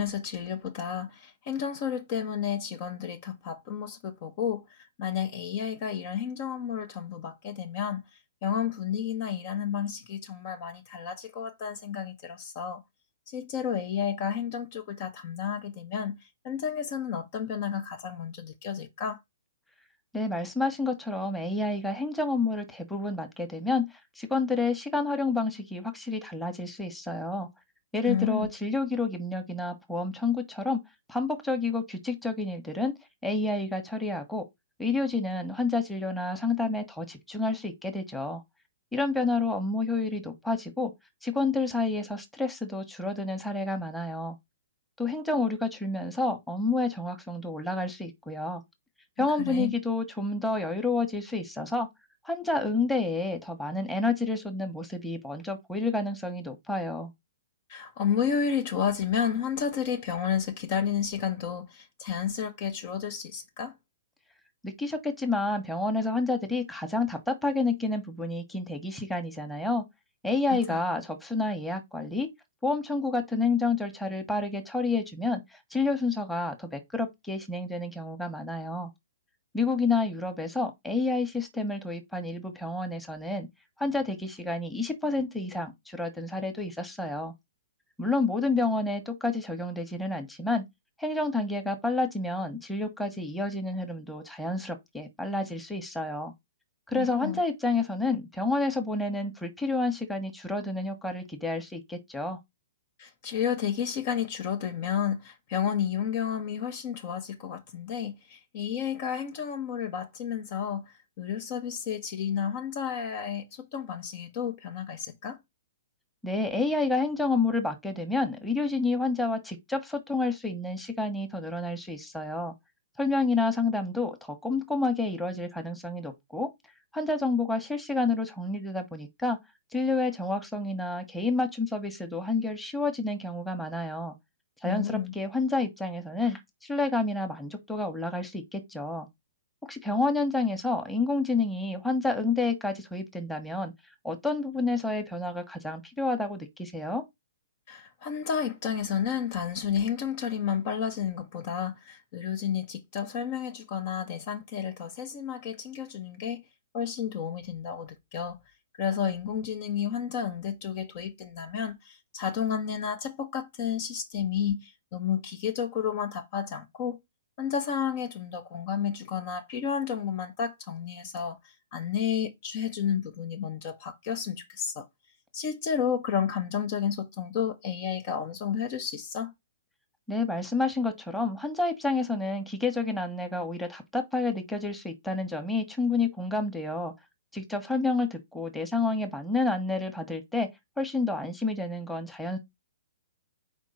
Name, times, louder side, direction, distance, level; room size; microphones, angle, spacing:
voice 1, 0.0-4.6 5.0-8.0 8.4-12.8 13.3-16.2 16.4-19.2 28.0-28.5 49.2-49.8 57.7-63.7 70.5-70.8 96.9-97.4 103.0-115.4 134.6-135.1 147.7-156.4 156.7-158.4 158.8-167.0 167.4-171.4 171.7-174.9 175.3-179.3, left 8 dB, 40° left, 0.9 m, -31 dB
voice 2, 20.1-27.5 27.9-30.8 31.1-32.9 33.2-34.4 34.8-38.4 38.9-40.9 41.2-44.4 45.0-48.6 49.2-51.9 52.2-57.1 64.6-69.8 70.2-72.3 72.6-78.9 79.5-83.5 83.8-87.3 88.0-90.6 91.0-96.3 96.9-102.4 116.2-122.5 123.0-126.5 126.9-129.4 129.7-134.1 134.6-139.1 139.7-143.7 144.0-147.0 180.1-186.9 187.3-190.5 190.8-192.4, left 3 dB, 5° left, 1.3 m, -29 dB
4.7 x 3.7 x 5.6 m
figure-of-eight pair, 115°, 0 cm